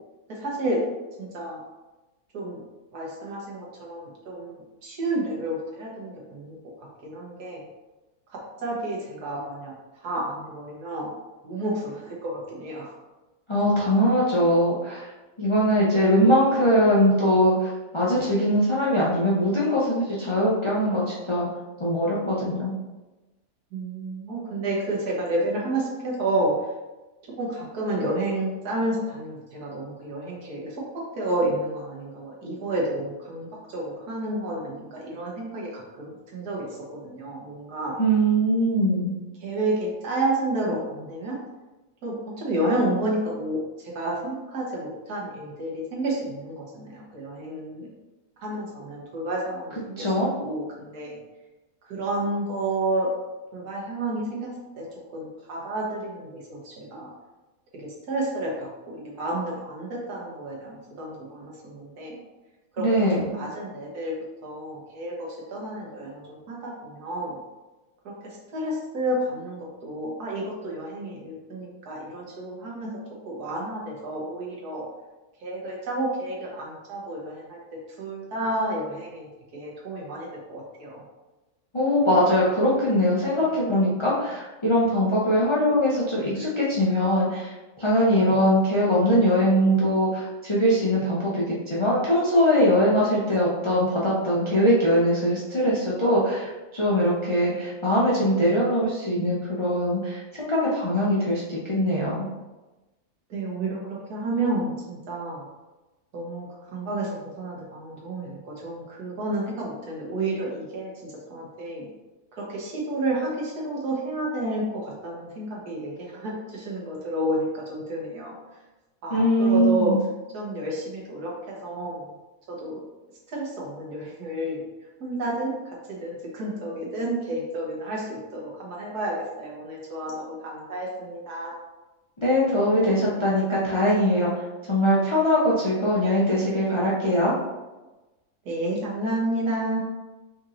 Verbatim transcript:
근데 사실 진짜 좀 말씀하신 것처럼 좀 쉬운 레벨부터 해야 되는 게 맞는 것 같긴 한 게 갑자기 제가 만약 다 안 해 버리면 너무 불안할 것 같긴 해요. 아 당연하죠. 이거는 이제 웬만큼 또 맛을 즐기는 사람이 아니면 모든 것을 사실 자유롭게 하는 건 진짜 너무 어렵거든요. 음. 어 근데 그 제가 레벨을 하나씩 해서 쪼끔 가끔은 여행 짜면서 다니면서 제가 너무 그 여행 계획에 속박되어 있는 건 아닌가 막 '이거에 너무 강박적으로 하는 건 아닌가.' 이런 생각이 가끔 든 적이 있었거든요. 뭔가 음. 계획이 짜여진 대로 안 되면 좀 어차피 여행 온 거니까 뭐 제가 생각하지 못한 일들이 생길 수 있는 거잖아요. 그 여행하면서는 돌발 상황이 생길 수 그쵸. 있고 근데 그런 거 돌발 상황이 생겼을 때 쪼끔 받아들이는 데 있어서 제가 되게 스트레스를 받고 이게 마음대로 안 됐다는 거에 대한 부담도 많았었는데 그렇게 좀 네. 낮은 레벨부터 계획 없이 떠나는 여행을 좀 하다 보면 그렇게 스트레스 받는 것도 '아 이것도 여행의 일부니까.' 이런 식으로 하면서 쪼끔 완화돼서 오히려 계획을 짜고 계획을 안 짜고 여행할 때 둘 다 여행에 되게 도움이 많이 될 것 같아요. 어 맞아요. 그렇겠네요. 생각해 보니까 이런 방법을 활용해서 좀 익숙해지면 당연히 이런 계획 없는 여행도 즐길 수 있는 방법이겠지만 평소에 여행하실 때 어떤 받았던 계획 여행에서의 스트레스도 좀 이렇게 마음을 좀 내려놓을 수 있는 그런 생각의 방향이 될 수도 있겠네요. 네. 오히려 그렇게 하면 진짜 너무 그 강박에서 벗어나는 데 많은 도움이 될 거죠. 저는 그거는 생각 못 했는데 오히려 이게 진짜 저한테 그렇게 시도를 하기 싫어도 해야 될 것 같다는 생각이 얘기해 주시는 거 들어보니까 좀 드네요. 아 앞으로도 음. 좀 열심히 노력해서 저도 스트레스 없는 여행을 혼자든 같이든 즉흥적이든 계획적이든 할 수 있도록 한번 해 봐야겠어요. 오늘 조언 너무 감사했습니다. 네. 도움이 되셨다니까 다행이에요. 정말 편하고 즐거운 여행 되시길 바랄게요. 네. 감사합니다.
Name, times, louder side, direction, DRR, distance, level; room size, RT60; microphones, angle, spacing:
voice 1, 0.3-0.8 1.2-1.6 2.3-2.6 2.9-7.7 8.3-9.7 10.0-11.1 11.4-12.9 23.7-26.5 27.4-37.9 39.4-41.4 42.0-47.9 48.4-50.1 50.4-51.2 51.8-53.1 53.5-54.9 55.1-57.1 57.7-62.2 62.7-62.9 63.1-64.1 64.4-67.4 68.5-72.9 73.2-74.8 75.4-81.0 88.1-88.4 103.3-103.8 104.1-105.5 106.1-106.5 106.7-111.9 112.3-118.3 119.0-119.9 120.3-122.1 122.5-122.8 123.3-124.7 125.0-131.5 138.4-139.8, right 1 dB, 80° right, -4 dB, 1.6 m, -30 dB
voice 2, 13.5-15.0 15.4-21.5 21.8-22.7 38.0-39.1 50.0-50.3 62.8-63.2 81.7-102.3 119.1-120.0 132.2-134.3 134.7-137.3, equal, 45° left, -7 dB, 0.4 m, -22 dB
5.2 x 2.9 x 2.5 m, 1.1 s
omnidirectional pair, 1.7 m